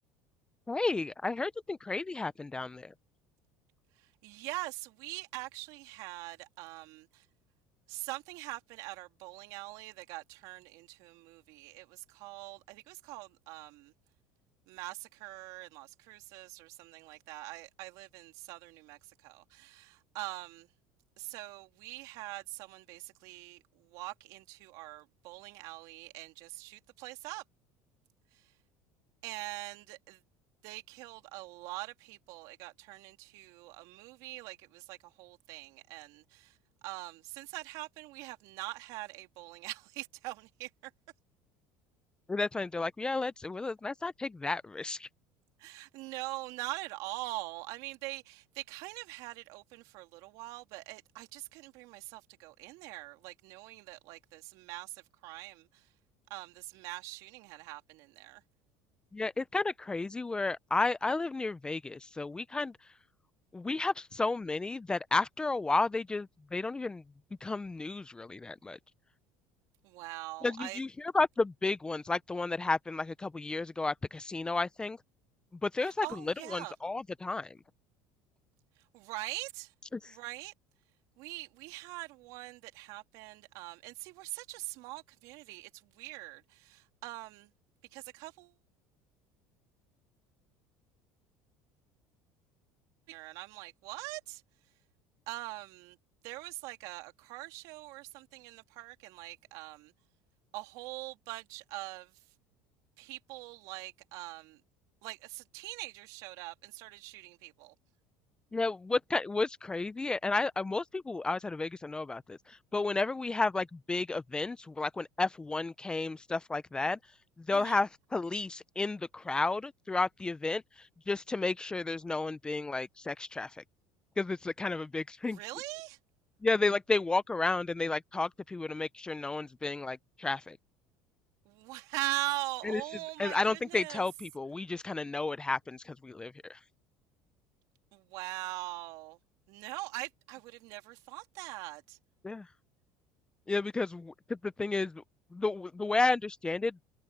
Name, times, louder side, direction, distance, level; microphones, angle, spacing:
voice 1, 0.7-2.9 42.3-45.1 59.1-62.7 63.5-67.0 67.4-68.8 70.4-75.0 75.6-77.6 79.9-80.2 108.5-117.0 117.5-120.6 121.1-123.5 124.2-125.4 126.4-130.6 132.6-132.8 133.2-136.6 142.2-142.5 143.5-145.0 145.3-146.8, left 3 dB, 15° left, 0.6 m, -32 dB
voice 2, 4.0-7.2 7.9-13.9 14.7-20.7 21.2-27.4 28.3-28.4 29.2-30.2 30.6-36.6 36.8-40.9 45.6-55.9 56.3-58.4 69.8-70.8 75.8-76.7 78.9-79.7 80.1-80.5 81.2-87.5 87.9-88.5 93.1-94.4 95.3-96.0 96.2-99.9 100.5-102.1 103.0-104.6 105.0-107.7 117.5-117.8 125.2-126.0 131.4-134.0 137.9-139.2 139.5-142.0, right 20 dB, 70° right, 3.3 m, -43 dB
supercardioid pair, 120°, 6 cm